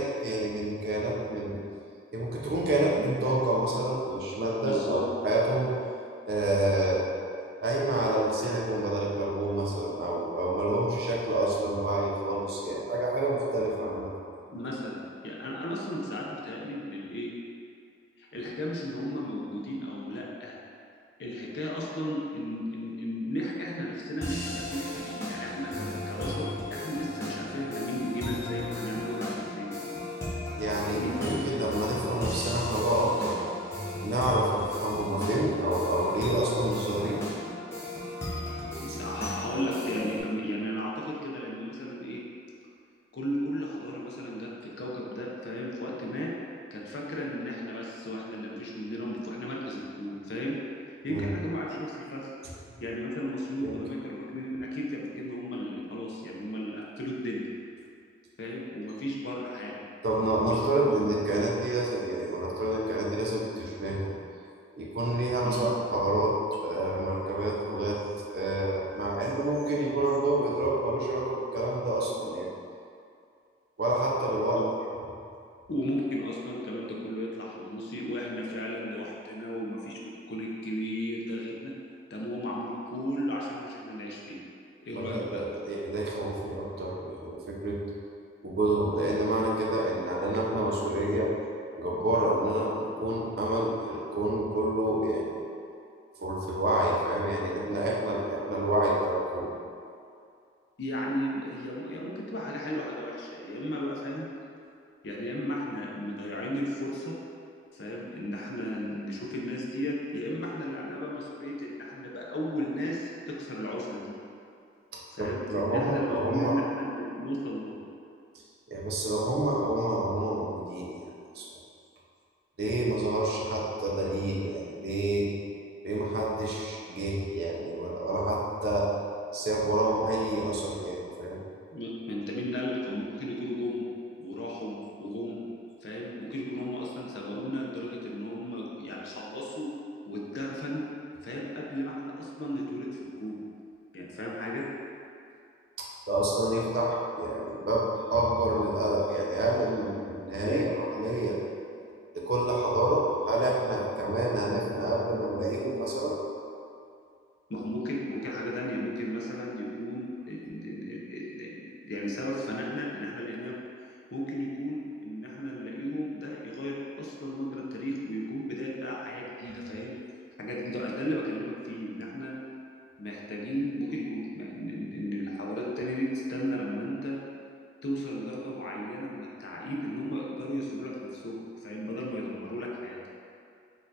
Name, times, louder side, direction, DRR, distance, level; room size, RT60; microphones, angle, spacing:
voice 1, 0.0-1.6 2.1-5.7 6.3-7.0 7.6-14.1 30.6-33.4 34.0-37.2 38.9-39.0 51.1-51.3 53.6-53.8 60.0-64.1 64.7-66.4 66.6-68.0 68.3-72.5 73.8-74.6 84.9-87.8 88.4-91.3 91.8-95.4 96.2-99.5 114.9-116.6 118.7-121.5 122.6-125.3 125.8-128.9 129.3-131.4 145.8-147.9 148.1-151.4 152.1-156.2, right 1 dB, 60° right, -3 dB, 0.5 m, -28 dB
voice 2, 4.6-5.0 14.5-17.3 18.2-20.5 21.2-29.7 30.8-31.5 38.3-38.4 38.8-42.2 43.1-46.3 46.7-50.6 51.0-52.3 52.8-57.5 58.4-59.8 60.5-61.1 65.4-65.7 74.5-74.7 75.7-80.0 80.3-81.7 82.1-84.4 84.8-85.4 100.8-104.3 105.0-107.1 107.7-114.1 115.1-117.8 131.7-133.9 134.2-135.4 135.8-139.7 140.1-140.8 141.2-143.4 143.9-144.7 150.4-150.8 157.5-163.5 164.1-170.0 170.4-172.3 173.0-177.2 177.8-183.0, equal, 70° left, -3 dB, 0.5 m, -35 dB
sound 1, 24.2-40.2, left 1 dB, 15° left, 0.4 m, -36 dB
4.0 x 2.4 x 2.7 m, 2.4 s
head